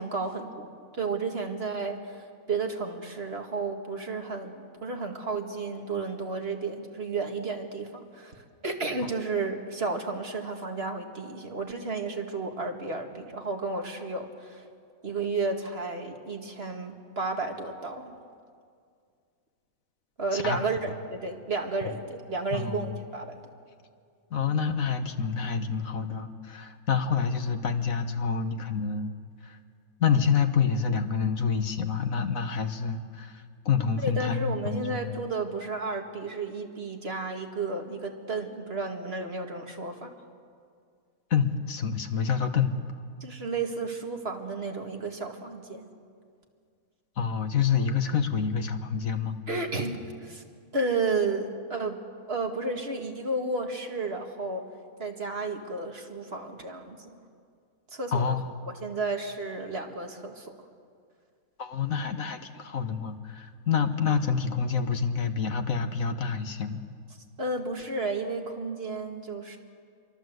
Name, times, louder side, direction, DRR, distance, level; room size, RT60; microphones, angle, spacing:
voice 1, 0.0-14.6 15.0-18.2 20.2-23.4 34.0-40.1 43.2-45.9 49.5-50.4 50.7-52.0 52.3-54.6 55.0-57.2 57.9-58.4 58.8-60.5 67.4-69.6, right 3 dB, 40° right, 3 dB, 2.2 m, -32 dB
voice 2, 22.5-23.0 24.3-29.1 29.4-29.6 30.0-35.2 41.3-42.8 47.2-49.4 58.1-58.5 61.6-66.8, left 6 dB, 65° left, 8 dB, 1.6 m, -27 dB
27.0 x 24.0 x 7.9 m, 2.2 s
omnidirectional pair, 1.6 m